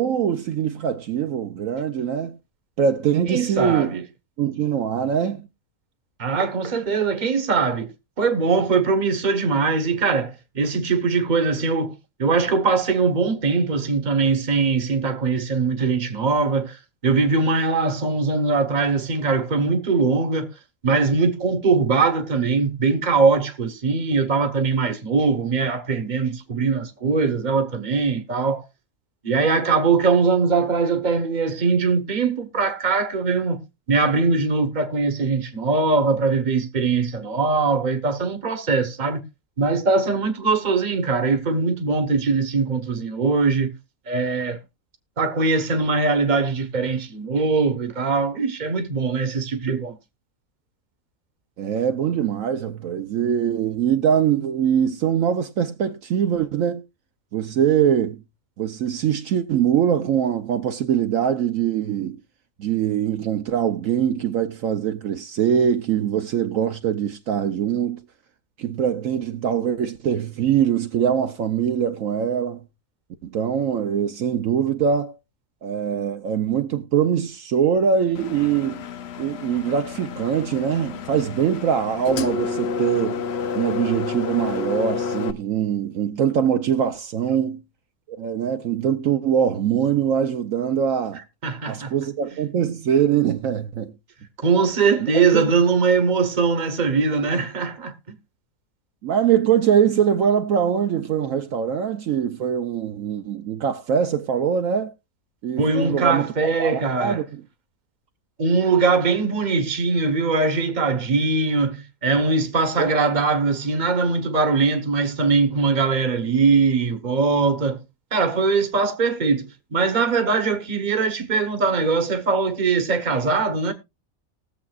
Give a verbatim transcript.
muito significativo, grande, né? Quem Pretende-se sabe? continuar, né? Ah, com certeza, quem sabe? Foi bom, foi promissor demais. E, cara, esse tipo de coisa, assim, eu, eu acho que eu passei um bom tempo, assim, também, sem sem estar conhecendo muita gente nova. Eu vivi uma relação uns anos atrás, assim, cara, que foi muito longa, mas muito conturbada também, bem caótico, assim. Eu tava também mais novo, me aprendendo, descobrindo as coisas, ela também e tal. E aí acabou que há uns anos atrás eu terminei assim, de um tempo para cá que eu venho me abrindo de novo para conhecer gente nova, para viver experiência nova, e tá sendo um processo, sabe? Mas tá sendo muito gostosinho, cara, e foi muito bom ter tido esse encontrozinho hoje, é, tá conhecendo uma realidade diferente de novo e tal. Ixi, é muito bom, né, esse tipo de encontro. É bom demais, rapaz. E, e, dá, e são novas perspectivas, né? Você, você se estimula com a, com a possibilidade de, de encontrar alguém que vai te fazer crescer, que você gosta de estar junto, que pretende talvez ter filhos, criar uma família com ela. Então, eh, sem dúvida, é, é muito promissora e, e- e- e gratificante, né? Faz bem para a alma você ter um objetivo maior, assim, com, com tanta motivação, eh, né? Com tanto hormônio ajudando a, as coisas acontecerem, né? Com certeza, dando uma emoção nessa vida, né? Mas me conte aí, você levou ela para onde? Foi um restaurante? Foi um, um, um café, você falou, né? E Foi foi um um lugar muito café, cara. badalado? Um lugar bem bonitinho, viu? Ajeitadinho, é um espaço agradável, assim, nada muito barulhento, mas também com uma galera ali em volta. Cara, foi o espaço perfeito. Mas na verdade eu queria te perguntar um negócio. Você falou que você é casado, né?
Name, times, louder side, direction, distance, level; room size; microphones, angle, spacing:
voice 1, 0.0-2.4 2.8-4.0 4.4-5.4 51.6-56.8 57.3-58.2 58.6-62.2 62.6-68.0 68.6-72.6 73.2-75.2 75.6-78.9 79.2-83.3 83.5-87.6 88.2-91.2 91.7-93.9 95.0-95.4 99.0-104.9 105.4-107.4 112.8-112.9, right 8 dB, 70° right, 1.1 m, -22 dB
voice 2, 3.3-4.0 6.2-11.9 12.2-16.8 17.0-20.5 20.8-28.6 29.2-33.6 33.9-39.2 39.6-43.7 44.1-44.6 45.2-50.0 91.4-91.9 94.4-97.9 105.6-107.2 108.4-117.8 118.1-123.7, right 4 dB, 35° right, 1.2 m, -21 dB
Engine, 78.1-85.3, left 5 dB, 55° left, 0.8 m, -30 dB
20.0 x 7.3 x 2.4 m
omnidirectional pair, 1.5 m